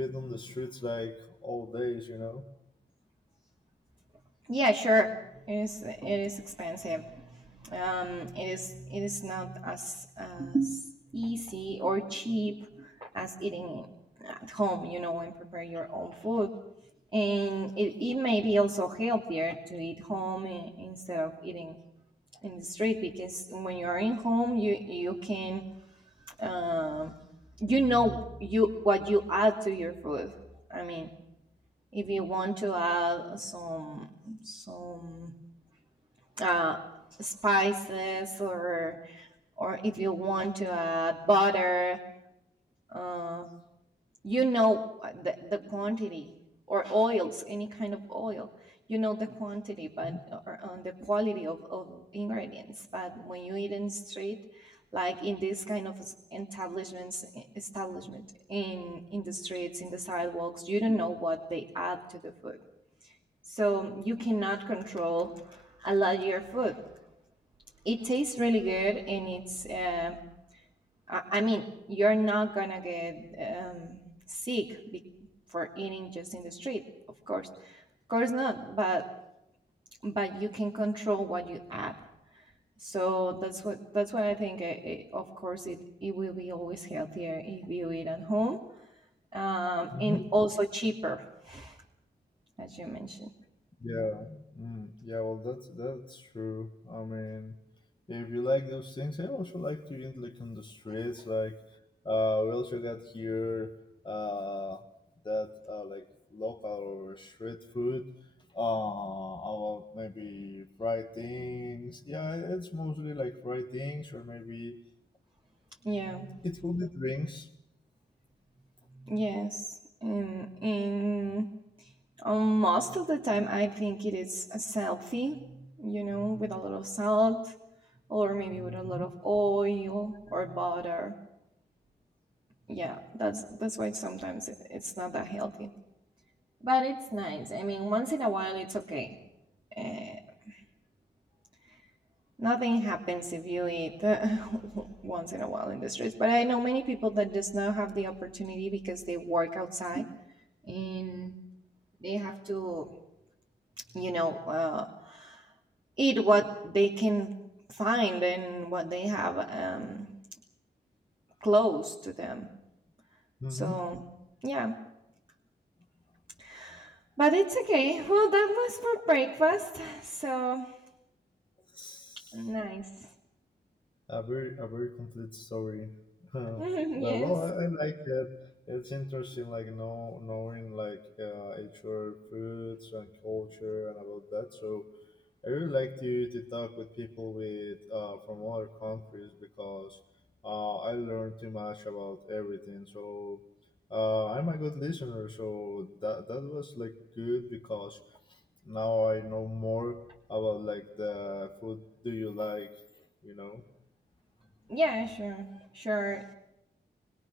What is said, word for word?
been on the streets like all days, you know. Yeah, sure. It is. It is expensive. Um, it is. It is not as as easy or cheap as eating at home. You know, and prepare your own food. And it, it may be also healthier to eat home i- instead of eating in the street, because when you are in home, you you can um, you know you what you add to your food. I mean, if you want to add some some uh, spices, or or if you want to add butter, you know the, the quantity, or oils, any kind of oil, you know the quantity, but or um, the quality of, of ingredients. But when you eat in the street, like in this kind of es- establishments establishment in in the streets, in the sidewalks, you don't know what they add to the food, so you cannot control a lot of your food. It tastes really good, and it's uh, I I mean, you're not gonna get um, sick be- for eating just in the street, of course, of course not. But but you can control what you add. So that's what that's what I think. eh, eh, Of course, it it will be always healthier if you eat at home, um, and Hmm. also cheaper, as you mentioned. Yeah, mm, yeah. Well, that's that's true. I mean, if you like those things, I also like to eat like on the streets. Like, uh, we also got here uh, that uh, like local or street food. Uh, about maybe fried things. Yeah, it's mostly like fried things, or maybe Yeah. it could be drinks. Yes. And in um, most of the time, I think it is a healthy, you know, with a lot of salt, or maybe with a lot of oil or butter. Yeah, that's that's why sometimes it- it's not that healthy, but it's nice. I mean, once in a while, it's okay. Uh, Nothing happens if you eat uh, once in a while in the streets. But I know many people that does not have the opportunity because they work outside, and they have to, you know, uh, eat what they can find and what they have um, close to them. Hmm. So yeah, but it's okay. Well, that was for breakfast. So nice. A very a very complete story. But well, Yes. I, I like it. It's interesting, like know knowing like uh, each other foods and culture and about that. So I really like to to talk with people with uh, from other countries because uh, I learn too much about everything. So uh, I'm a good listener. So that that was like good because now I know more about like the food. Do you like? You know. Yeah, sure, sure.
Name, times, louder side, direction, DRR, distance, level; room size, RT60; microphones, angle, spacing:
voice 1, 0.0-2.4 50.0-50.2 89.9-90.3 93.8-97.5 98.1-101.8 102.0-103.8 104.0-104.9 105.2-108.1 108.5-114.8 116.4-117.5 128.5-129.1 163.4-163.8 171.7-172.5 174.1-175.9 176.2-176.6 176.9-178.4 178.7-184.9 185.4-190.0 190.4-193.4 193.9-198.0 198.3-198.4 198.6-200.0 200.3-203.6, left 2 dB, 25° left, 2 dB, 1.6 m, -35 dB
voice 2, 4.5-5.1 5.5-10.8 11.1-13.9 14.2-16.5 17.1-21.8 22.4-25.6 26.3-27.1 27.6-30.3 30.7-31.1 31.9-35.3 36.4-36.8 37.2-39.3 39.6-42.0 42.9-43.5 44.2-46.3 46.7-58.2 58.5-62.6 63.0-63.1 63.4-66.8 67.8-70.2 71.1-74.0 74.3-75.0 75.5-76.8 77.3-77.8 78.1-79.1 80.0-81.9 82.8-88.6 89.3-91.8 92.6-93.3 115.8-116.3 119.0-121.5 121.8-121.9 122.2-127.5 128.1-131.1 132.7-135.7 136.6-139.1 139.8-140.2 140.5-140.6 141.7-141.8 142.4-150.1 150.7-151.4 152.0-152.9 153.9-155.5 156.0-157.3 157.7-160.1 161.4-162.5 163.5-164.0 164.4-164.8 166.4-170.8 172.3-173.1 176.6-177.3 204.7-206.2, right 1 dB, 25° right, 1 dB, 2.7 m, -31 dB
25.0 x 23.0 x 6.4 m, 0.85 s
wide cardioid pair, 80°, 18 cm